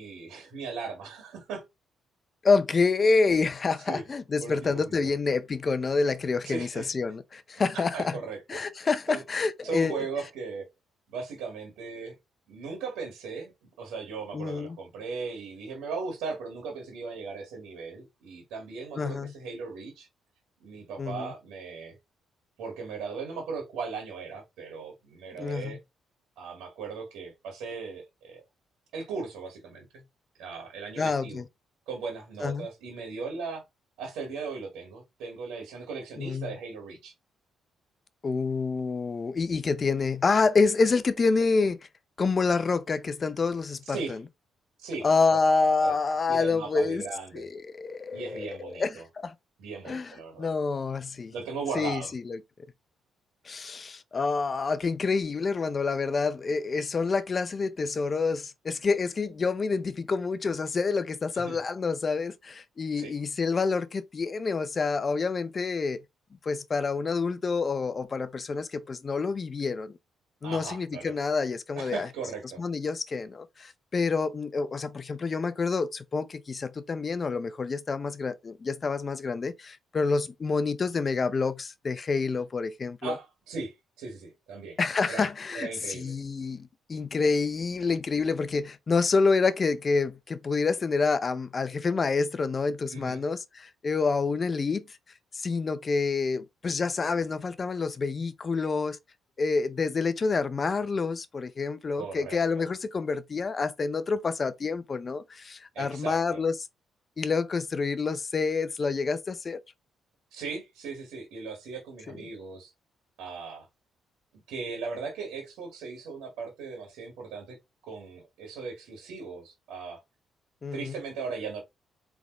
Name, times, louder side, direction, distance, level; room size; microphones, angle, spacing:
voice 1, 0.0-1.6 3.8-4.0 4.4-5.1 6.5-6.9 7.7-9.2 9.6-10.7 11.1-12.2 12.5-13.5 13.8-20.1 20.6-22.0 22.6-25.8 26.4-28.4 28.9-30.0 30.4-31.4 31.9-33.6 34.0-37.1 43.9-44.2 44.8-45.4 45.8-45.9 46.3-47.5 48.1-49.1 49.6-50.5 51.3-52.1 61.3-61.6 63.0-63.1 70.4-71.1 71.8-72.6 83.0-84.8 85.1-85.3 85.5-86.1 92.9-93.2 102.0-102.6 105.7-106.4 110.3-112.7 113.2-113.7 114.5-117.6 117.9-120.0 120.7-121.6, right 4 dB, 85° right, 1.8 m, -38 dB
voice 2, 2.4-8.2 8.5-10.0 14.3-14.8 19.0-19.3 21.0-21.3 25.4-25.8 31.0-31.4 32.4-32.7 36.2-36.5 38.2-41.8 42.2-44.2 45.0-47.0 47.3-49.3 49.8-50.1 50.4-51.3 51.7-52.4 53.4-66.0 66.4-70.0 70.4-72.1 72.6-83.1 84.8-95.0 95.3-99.0 99.4-106.6 107.2-109.6 120.6-120.9, left 4 dB, 35° left, 0.6 m, -28 dB
3.9 x 3.5 x 3.1 m
cardioid pair, 90°, 0 cm